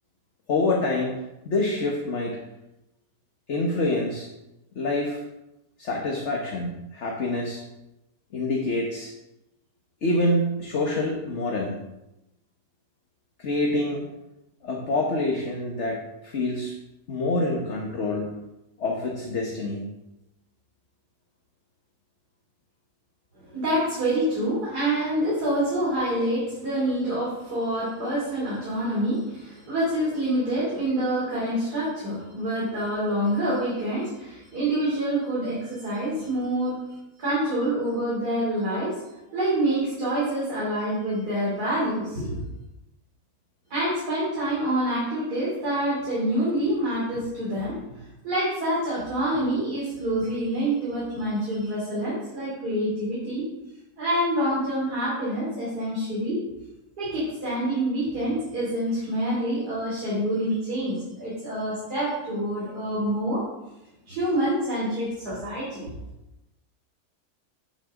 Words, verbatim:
Over time, this shift might influence life satisfaction, happiness, indicates even social moral, creating a population that feels more in control of its destiny. That's very true, and this also highlights the need of for personal autonomy, which is limited in the current structure. With uh, longer weekends, individual could exercise more control over their lives, like makes choices aligned with their values, and spend time on activities that genuinely matters to them. Like such autonomy is closely linked with mental resilience, like creativity and long-term happiness. Essentially, like extending weekends isn't merely a scheduling change, it's a step toward a more human-centric society.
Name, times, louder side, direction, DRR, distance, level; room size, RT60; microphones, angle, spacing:
voice 1, 0.5-2.4 3.5-4.3 4.7-5.2 5.8-7.6 8.3-9.1 10.0-11.8 13.4-14.1 14.6-16.7 17.1-18.4 18.8-19.9, left 2 dB, 50° left, 0 dB, 1.4 m, -26 dB
voice 2, 23.5-36.8 37.2-39.0 39.3-42.4 43.7-47.8 48.2-53.4 54.0-56.4 57.0-63.5 64.1-65.9, right 1 dB, 75° right, -8 dB, 3.7 m, -26 dB
9.6 x 8.2 x 3.7 m, 0.94 s
omnidirectional pair, 1.7 m